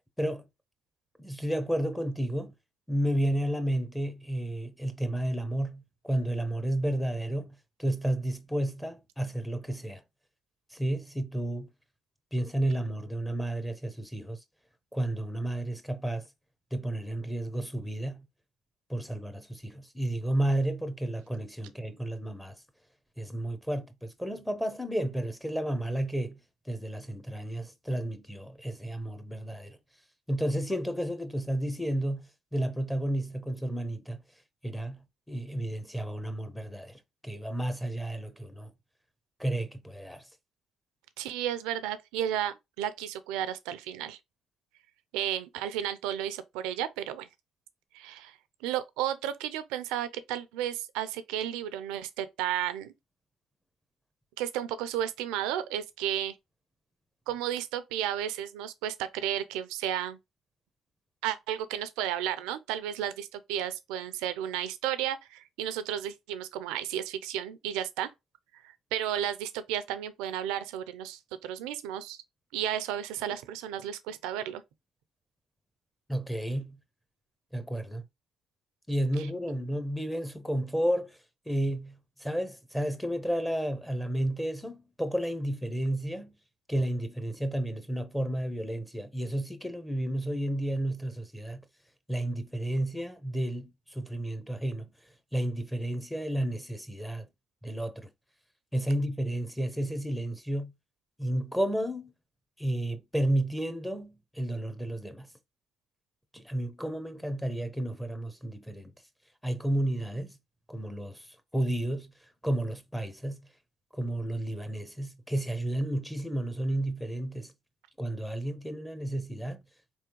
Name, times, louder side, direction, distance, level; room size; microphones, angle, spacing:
voice 1, 1.2-2.5 2.9-10.0 10.7-11.7 12.3-14.4 14.9-16.3 16.7-18.3 18.9-22.5 23.2-26.4 26.7-29.8 30.3-34.2 34.6-38.7 39.4-40.3 76.1-76.8 77.5-78.1 78.9-81.2 81.5-86.3 86.7-91.7 92.1-94.9 95.3-97.3 97.6-98.1 98.7-100.7 101.2-102.1 102.6-105.3 106.3-108.9 109.4-110.4 110.7-111.3 111.5-112.1 112.4-113.4 113.9-117.5 118.0-119.6, right 1 dB, 5° left, 1.1 m, -32 dB
voice 2, 41.2-44.2 45.1-47.3 47.9-52.9 54.4-56.4 57.3-60.2 61.2-68.1 68.5-68.6 68.9-72.2 72.5-74.6 79.2-79.3, right 11 dB, 85° right, 0.5 m, -33 dB
4.3 x 3.5 x 3.1 m
supercardioid pair, 65°, 0 cm